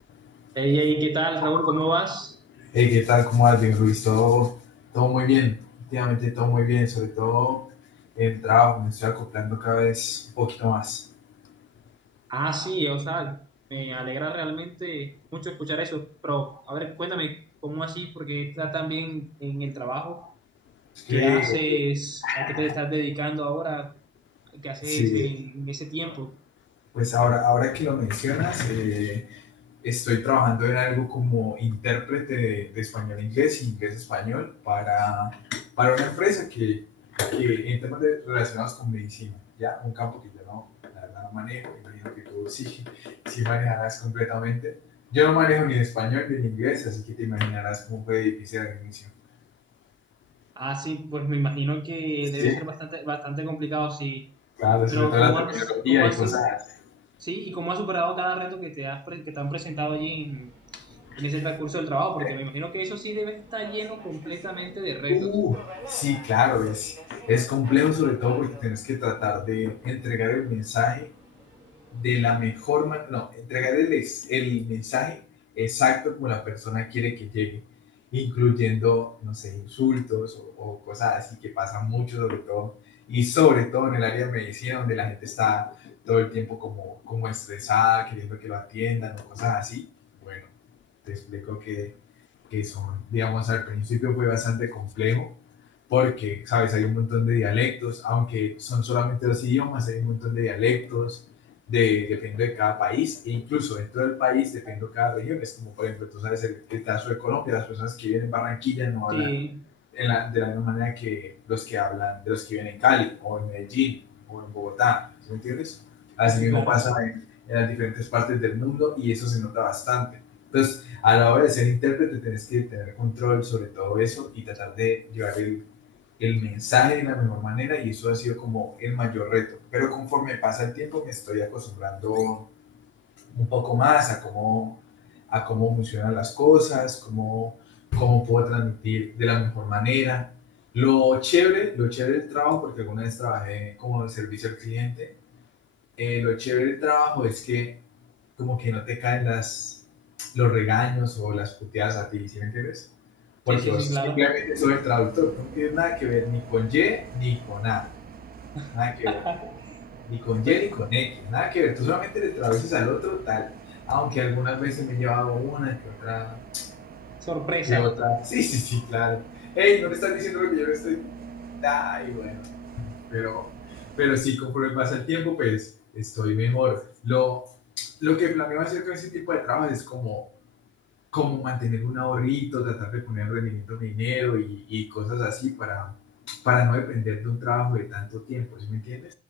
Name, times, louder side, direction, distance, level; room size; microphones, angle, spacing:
voice 1, 0.5-2.4 12.3-13.4 13.7-20.3 21.1-23.9 24.5-26.3 50.6-54.2 54.9-56.4 57.2-60.9 61.2-65.3 104.7-104.8 109.1-109.6 116.3-116.9 153.5-154.2 158.5-158.8 159.0-159.8 160.5-160.6 167.2-167.9, right 2 dB, 25° right, 0.7 m, -29 dB
voice 2, 2.7-4.5 4.9-5.6 5.9-7.7 8.2-11.0 21.1-21.8 22.2-22.7 24.9-25.3 26.9-29.4 29.8-36.8 37.2-39.3 39.6-40.2 40.5-40.6 41.0-41.8 42.0-44.7 45.1-49.0 52.4-52.6 54.6-56.6 61.1-61.2 62.2-62.3 65.1-71.1 71.9-75.2 75.6-77.6 78.1-82.7 83.1-85.7 86.1-89.8 90.3-90.4 91.1-91.9 92.5-95.3 95.9-101.2 101.7-109.3 109.9-114.0 114.3-115.8 116.2-117.2 117.5-120.2 120.5-125.6 126.2-132.4 133.4-134.8 135.3-137.5 137.9-140.3 140.7-145.1 146.0-147.7 148.4-149.8 150.2-152.8 153.5-157.9 158.7-159.2 160.1-163.5 163.9-166.7 167.7-169.2 169.6-171.1 171.6-172.4 173.1-173.5 174.0-175.7 176.0-177.4 177.8-180.3 181.1-185.9 186.3-189.1, left 8 dB, 85° left, 0.4 m, -25 dB
Subway metro underground, 59.3-72.9, right 1 dB, 90° right, 2.3 m, -47 dB
Bus, 154.4-174.2, right 6 dB, 55° right, 0.4 m, -43 dB
4.8 x 3.5 x 3.0 m
cardioid pair, 75°, 19 cm